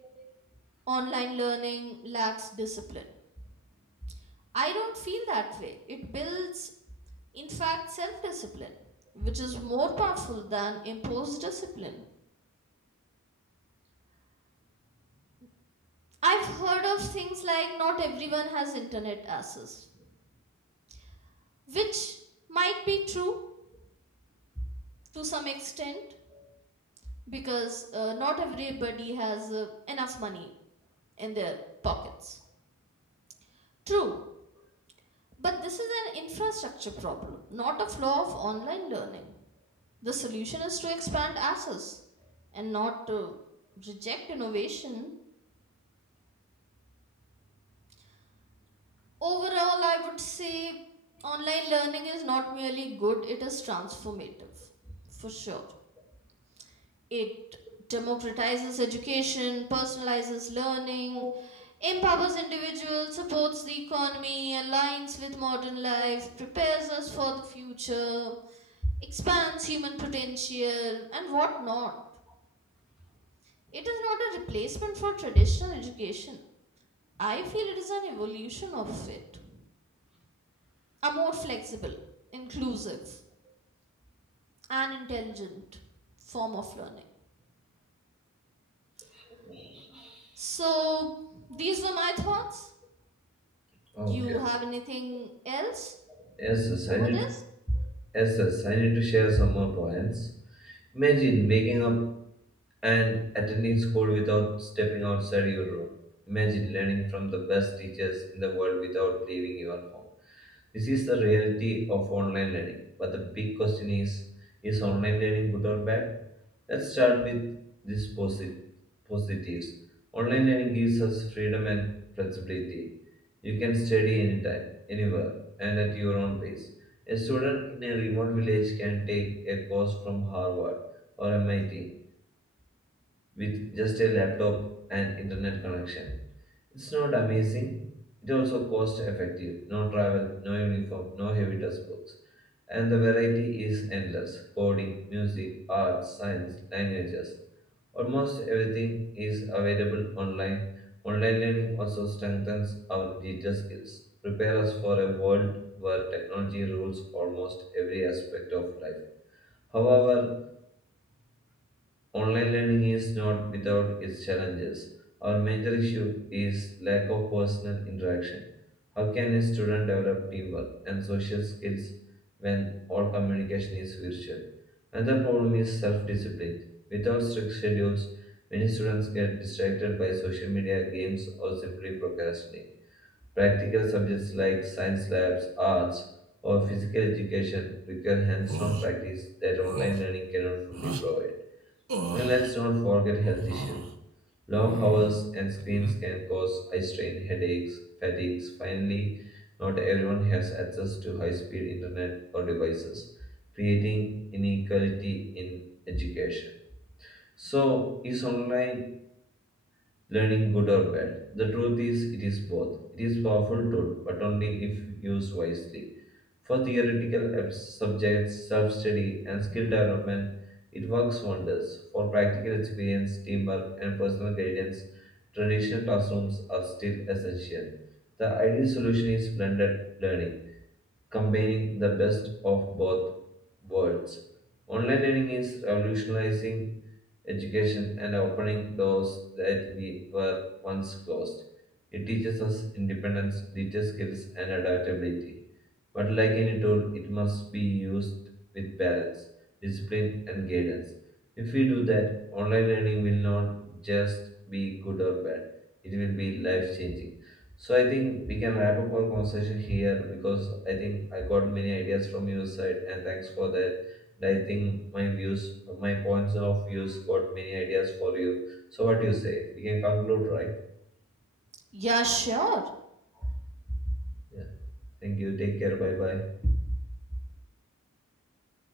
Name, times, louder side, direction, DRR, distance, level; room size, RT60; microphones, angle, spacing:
voice 1, 0.9-3.0 4.5-6.7 7.3-8.7 9.1-12.0 16.2-19.8 21.7-22.2 22.5-23.3 25.1-26.0 27.3-30.5 31.2-31.5 31.8-31.9 32.2-32.4 33.9-34.2 35.4-39.3 40.0-42.0 42.5-43.3 43.8-45.1 49.2-50.8 51.2-54.5 55.2-55.6 57.1-57.3 57.9-68.4 69.1-71.9 73.7-76.4 77.2-79.5 81.0-81.9 82.3-83.2 84.7-85.6 86.3-87.0 90.4-91.1 91.5-92.7 94.0-95.9 96.9-97.3 271.7-272.7, right 3 dB, 30° right, 4 dB, 1.5 m, -31 dB
voice 2, 89.4-90.2 93.9-94.4 96.4-97.2 98.1-100.3 100.6-102.1 102.8-105.9 106.3-114.2 114.6-116.1 116.7-117.5 117.8-118.6 119.1-119.7 120.1-122.9 123.4-126.7 127.1-130.8 131.2-131.9 133.4-136.2 136.7-137.9 138.2-142.0 142.7-147.3 147.9-150.7 151.0-154.0 154.2-159.0 159.7-160.4 162.1-164.9 165.2-168.5 169.0-171.9 172.4-174.4 174.9-176.6 176.9-178.1 178.5-182.7 183.4-186.0 186.4-191.4 192.1-193.9 194.5-199.2 199.6-203.0 203.6-205.6 205.9-206.5 207.0-208.9 210.1-215.9 216.5-220.4 220.7-224.8 225.3-227.7 228.2-230.4 231.1-233.1 233.6-234.2 234.7-236.8 237.2-241.4 241.9-245.4 245.9-248.1 248.5-249.1 249.6-250.9 251.4-255.4 255.8-257.3 257.6-263.8 264.2-268.4 268.8-270.5 274.3-274.5 275.0-276.6, right 1 dB, 5° right, -2 dB, 2.5 m, -28 dB
sound 1, 188.4-188.9 189.6-190.0 190.7-191.1 191.9-192.5 193.2-193.9 194.5-195.2 195.6-196.0, right 3 dB, 70° right, 1.0 m, -35 dB
10.0 x 6.8 x 7.2 m, 0.78 s
head